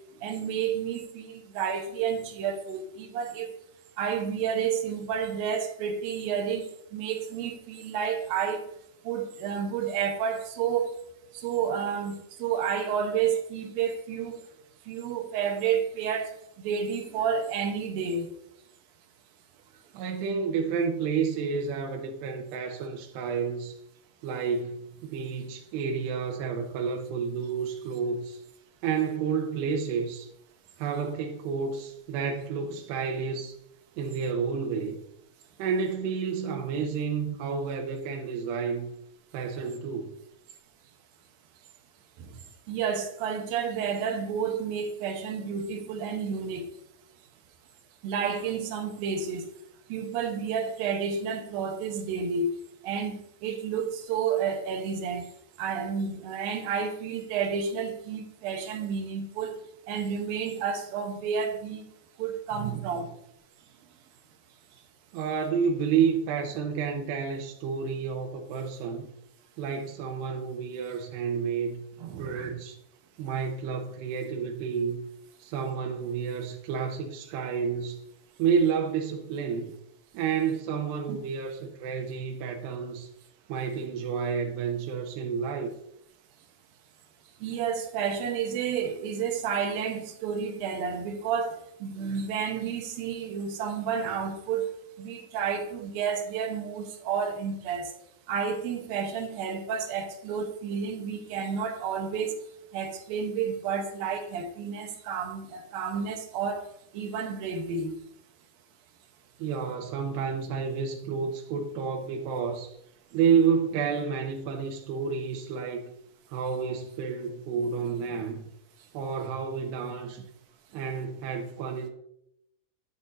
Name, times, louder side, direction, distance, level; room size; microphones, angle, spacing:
voice 1, 0.2-3.5 4.0-8.6 9.0-10.9 11.3-14.4 14.9-16.3 16.6-18.3 42.2-42.3 42.7-46.7 48.0-49.5 49.9-52.5 52.8-55.2 55.6-59.6 59.9-61.8 62.2-63.1 81.1-81.2 87.4-94.7 95.0-97.9 98.3-102.4 102.7-106.6 106.9-107.9, right 7 dB, 70° right, 2.5 m, -30 dB
voice 2, 19.9-23.8 24.2-28.4 28.8-30.3 30.8-33.6 34.0-35.0 35.6-38.9 39.3-40.2 62.6-63.1 65.1-69.1 69.6-72.8 73.2-75.0 75.4-78.0 78.4-79.7 80.1-83.1 83.5-85.7 109.4-112.8 113.1-115.9 116.3-118.5 118.9-120.3 120.7-121.9, right 6 dB, 85° right, 2.8 m, -30 dB
10.5 x 9.5 x 2.7 m
omnidirectional pair, 4.9 m